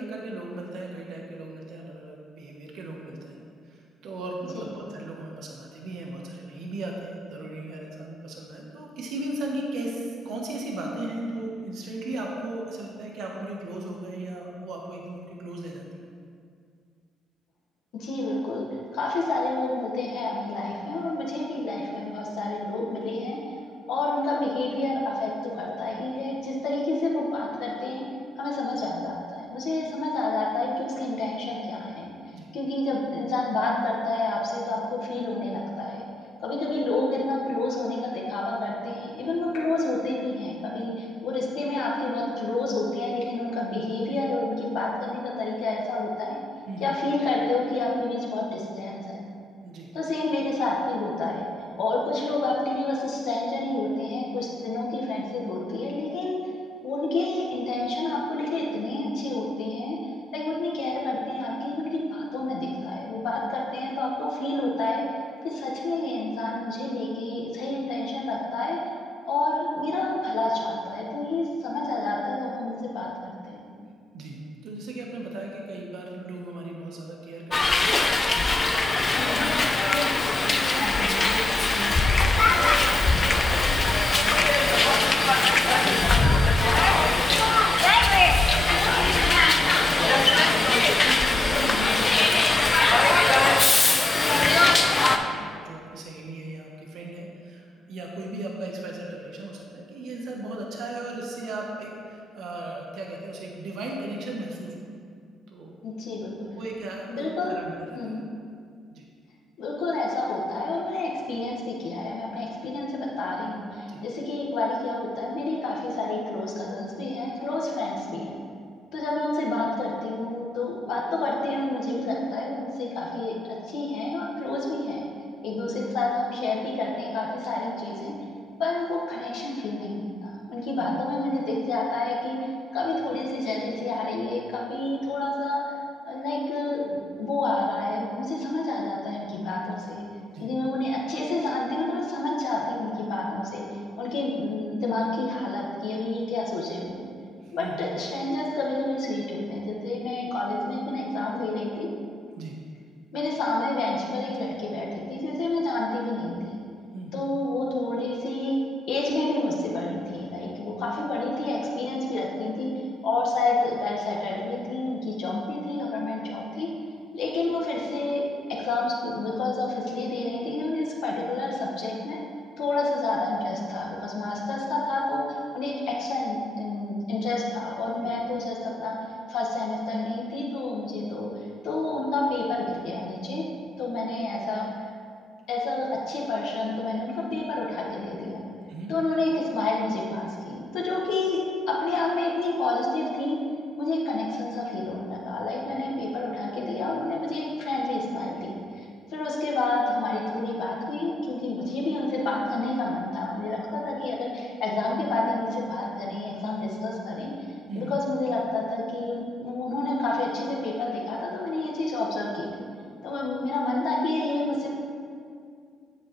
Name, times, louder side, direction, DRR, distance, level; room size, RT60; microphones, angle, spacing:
voice 1, 0.0-3.4 3.7-16.0 32.3-32.5 46.7-46.9 49.6-49.9 74.1-79.4 79.7-104.9 105.5-105.8 106.6-107.7 108.0-108.2 108.9-109.0 113.9-114.0 130.8-131.0 140.3-140.5 147.4-147.9 152.4-152.6 156.9-157.2 178.0-178.1 188.7-188.9 207.7-208.0, right 2 dB, 75° right, 0 dB, 1.2 m, -37 dB
voice 2, 17.9-18.7 18.9-23.4 23.9-28.0 28.4-32.1 32.5-36.0 36.4-46.4 46.8-49.2 49.9-51.4 51.8-56.4 56.8-60.0 60.3-65.0 65.4-68.8 69.3-73.6 79.1-79.5 90.3-90.6 95.0-95.2 105.8-106.3 107.1-107.5 107.9-108.2 109.6-118.4 118.9-123.3 123.6-125.0 125.4-128.1 128.6-132.4 132.7-135.7 136.0-140.0 140.4-143.6 144.0-147.0 147.5-151.9 153.1-156.5 157.1-158.6 158.9-162.7 163.0-166.7 167.1-168.2 168.5-172.2 172.6-179.0 179.3-183.5 183.8-184.7 185.5-188.4 188.9-191.4 191.7-193.4 193.8-198.9 199.1-207.3 207.7-212.5 213.0-214.7, left 2 dB, 75° left, -3 dB, 1.7 m, -29 dB
Hiss, 77.5-95.2, left 3 dB, 35° left, 0.7 m, -21 dB
10.0 x 8.0 x 3.3 m, 2.2 s
supercardioid pair, 60°, 0 cm